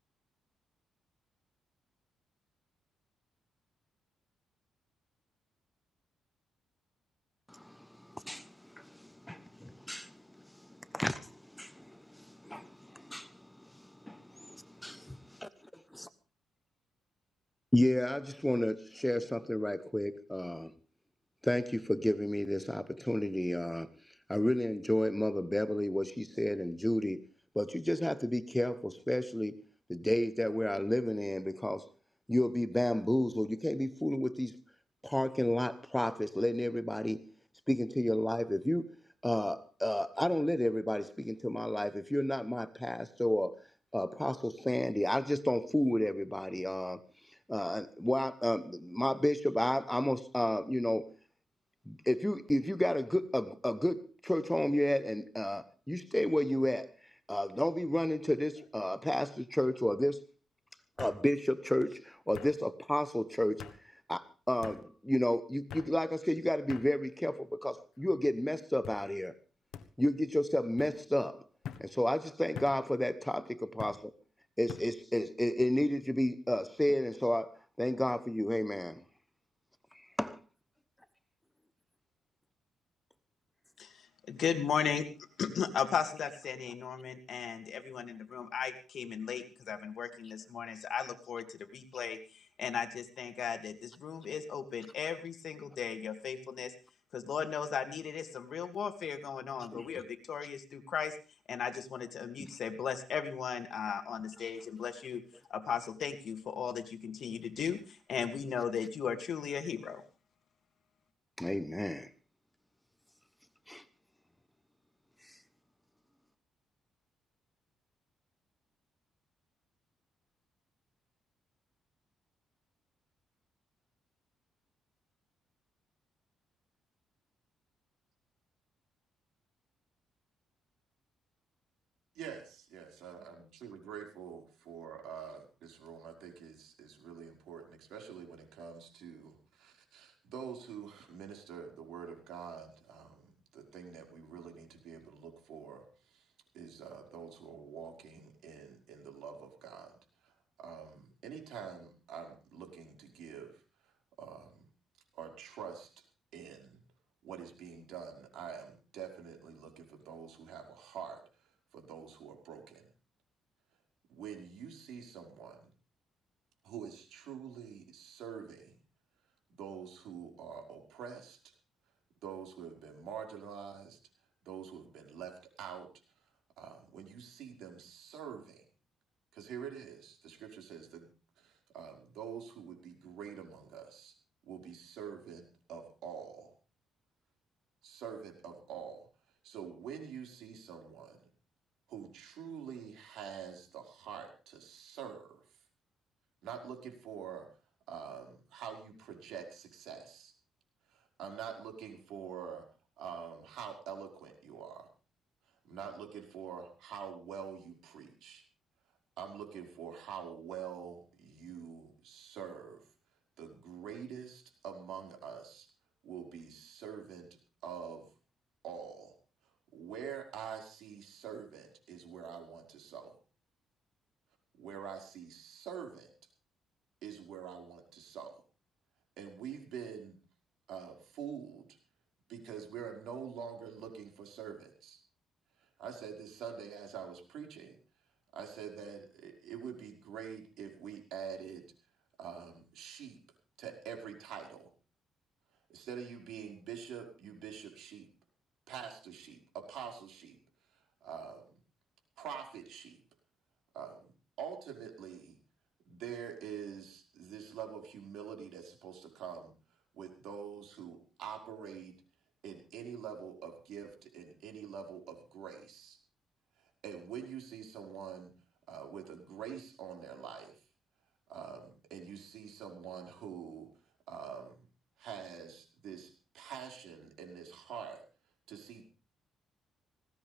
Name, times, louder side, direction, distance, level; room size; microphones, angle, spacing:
voice 1, 7.5-10.2 10.7-13.3 13.7-15.5 15.9-16.1 17.7-20.7 21.4-23.9 24.3-27.2 27.5-29.6 29.9-31.9 32.3-34.6 35.0-37.3 37.7-38.9 39.2-43.5 43.9-47.0 47.5-51.1 51.9-56.9 57.3-60.2 61.0-63.7 64.1-69.3 70.0-71.4 71.8-74.1 74.6-77.5 77.8-79.0 80.2-80.4 99.7-99.9 102.4-102.5 111.4-112.1 113.7-113.8, left 1 dB, 5° left, 1.0 m, -31 dB
sound 1, 57.5-57.9 58.3-58.8 59.9-60.0 61.0-61.2 62.3-62.5 63.6-63.8 64.6-64.8 65.7-65.9 66.7-66.9 67.6-68.0 68.8-69.0 69.7-69.9 70.8-70.9 71.6-71.9 72.5-72.8 73.8-74.0 74.7-74.9, left 9 dB, 75° left, 1.5 m, -45 dB
voice 2, 83.8-85.1 85.4-96.7 97.1-101.2 101.5-105.2 105.5-110.0, left 7 dB, 55° left, 2.5 m, -36 dB
voice 3, 132.2-146.3 146.5-154.7 155.1-156.1 156.3-156.8 157.2-162.9 164.1-165.7 166.6-168.7 169.6-171.5 172.2-174.0 174.5-175.9 176.6-178.6 179.3-181.1 181.4-184.1 184.5-186.5 187.8-189.1 189.4-191.3 191.9-195.4 196.4-197.5 197.9-200.3 200.9-202.7 203.0-204.9 205.5-208.4 209.2-212.8 213.4-215.7 216.0-217.3 217.6-218.1 218.6-219.1 219.7-223.2 224.6-226.1 227.0-228.3 229.2-230.2 230.7-231.7 232.3-235.0 235.6-237.8 238.3-241.7 242.2-243.2 243.6-244.7 245.7-248.1 248.7-250.4 250.7-251.4 252.2-253.0 253.7-254.1 254.4-255.4 255.9-259.5 259.9-261.9 262.4-266.0 266.6-268.3 268.7-270.5 271.3-273.7 274.1-274.6 275.0-278.0 278.5-278.9, right 7 dB, 85° right, 5.3 m, -46 dB
19.5 x 17.5 x 3.5 m
cardioid pair, 120°, 0 cm